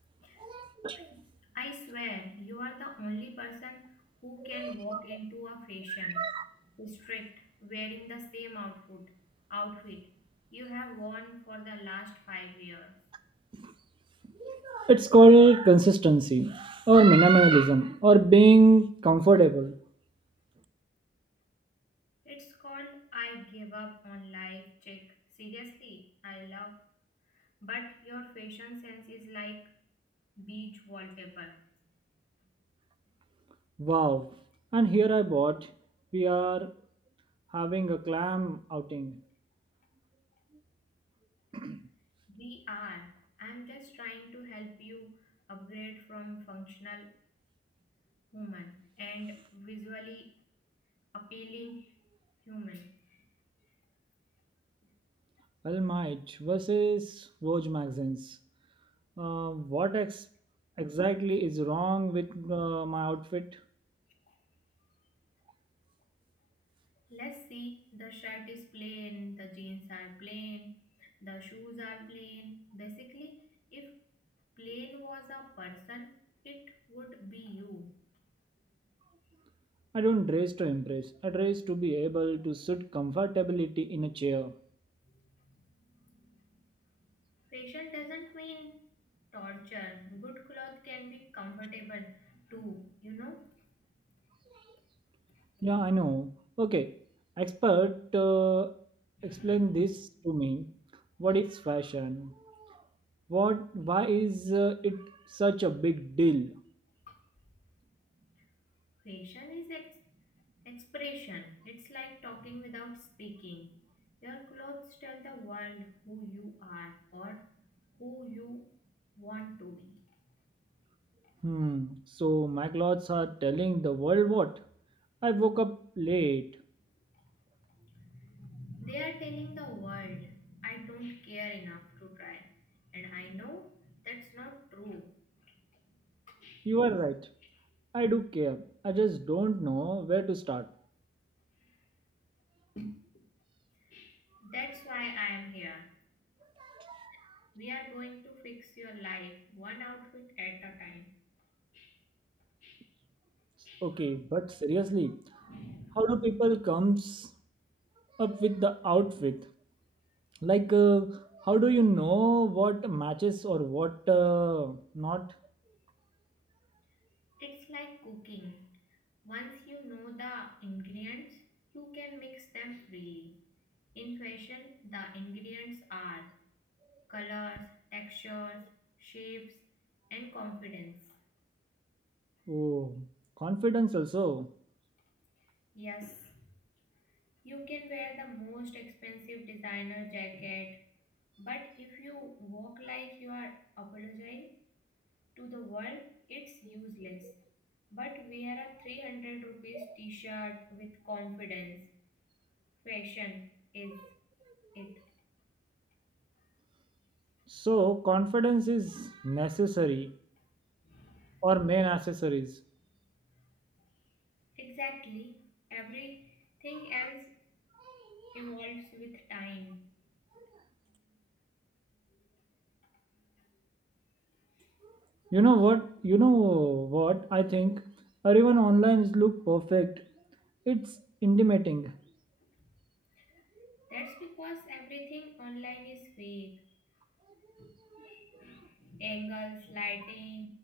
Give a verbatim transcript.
I swear, you are the only person who can walk into a fashion district wearing the same outfit outfit you have worn for the last five years. It's called consistency or minimalism or being comfortable. It's called I give up on life check. Seriously, I love. But your fashion sense is like beach wallpaper. Wow. And here I bought. We are having a clam outing. We are. I'm just trying to help you upgrade from functional human and visually appealing human. Almight versus Vogue magazines. Uh, what ex- exactly is wrong with uh, my outfit? Let's see, the shirt is plain, the jeans are plain, the shoes are plain. Basically, if plain was a person, it would be you. I don't dress to impress. I dress to be able to sit comfortability in a chair. Fashion doesn't mean torture. Good clothes can be comfortable too, you know. Yeah, I know. Okay, expert, uh, explain this to me. What is fashion? What? Why is uh, it such a big deal? Fashion is ex- expression. It's like talking without speaking. Your clothes tell the world who you are or who you want to be. Hmm. So my clothes are telling the world what? I woke up late. They are telling the world, I don't care enough to try. And I know that's not true. You are right. I do care. I just don't know where to start. That's why I am here. We are going to fix your life one outfit at a time. Okay, but seriously, how do people comes up with the outfit? Like, uh, how do you know what matches or what uh, not? It's like cooking. Once you know the ingredients, you can mix them freely. In fashion, the ingredients are colors, textures, shapes, and confidence. Oh, confidence also. Yes, you can wear the most expensive designer jacket, but if you walk like you are apologizing to the world, it's useless. But wear a three hundred rupees t-shirt with confidence. Fashion is it. So confidence is necessary or main accessories. Exactly. Everything else evolves with time. You know what? You know what? I think everyone online look perfect. It's intimidating. That's because everything online is fake. Angles, lighting,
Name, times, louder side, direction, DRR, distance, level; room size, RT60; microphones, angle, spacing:
voice 1, 0.4-1.1 4.5-5.0 5.9-6.4 14.4-19.7 33.8-34.2 34.7-35.6 36.1-36.7 37.5-39.1 41.6-41.8 55.6-58.2 59.2-60.2 60.8-63.5 79.9-84.5 95.6-96.3 96.6-96.9 97.4-98.7 99.4-99.9 100.2-100.7 101.2-102.3 103.3-105.0 105.3-106.5 121.4-124.5 125.2-126.4 136.7-137.2 137.9-138.6 138.8-140.6 146.8-147.1 153.8-155.1 156.0-157.3 158.2-159.4 160.4-161.1 161.4-165.2 182.5-182.9 183.4-184.5 199.9-200.0 207.5-210.1 211.4-212.5 217.9-218.0 225.3-227.8 228.2-229.9 230.7-230.8 231.2-231.9, right 3 dB, 30° right, 14 dB, 0.3 m, -25 dB
voice 2, 1.5-3.8 4.2-6.2 6.8-9.1 9.5-10.1 10.5-12.9 22.3-25.1 25.4-26.8 27.3-29.7 30.4-31.6 42.4-43.1 43.4-45.2 45.5-47.1 48.3-50.3 51.1-51.9 52.5-52.9 59.5-59.8 64.3-64.4 67.1-73.4 73.7-73.9 74.6-76.1 76.4-77.9 85.1-85.2 85.4-85.6 85.9-86.3 87.5-88.7 89.3-93.4 99.2-99.9 107.1-107.2 109.0-109.9 110.6-113.7 114.2-117.4 118.0-118.7 119.2-120.0 127.9-132.4 132.9-135.1 135.4-135.5 136.3-136.7 141.6-141.7 142.8-143.2 143.8-145.9 147.5-151.1 151.7-151.9 152.6-152.9 153.7-154.3 155.4-156.0 167.4-168.7 169.2-171.4 171.7-173.4 174.0-176.3 177.1-178.7 179.0-179.5 180.1-181.0 182.4-182.5 185.7-186.4 187.4-190.8 191.4-194.5 195.4-197.3 197.9-201.9 202.8-203.5 203.7-204.0 204.7-204.9 210.8-211.5 214.5-215.3 215.7-216.2 216.6-217.3 218.3-219.9 233.2-233.3 233.9-236.5 237.6-237.7 238.0-240.5, left 2 dB, 50° left, 0 dB, 1.8 m, -43 dB
7.6 x 5.2 x 6.3 m, 0.63 s
head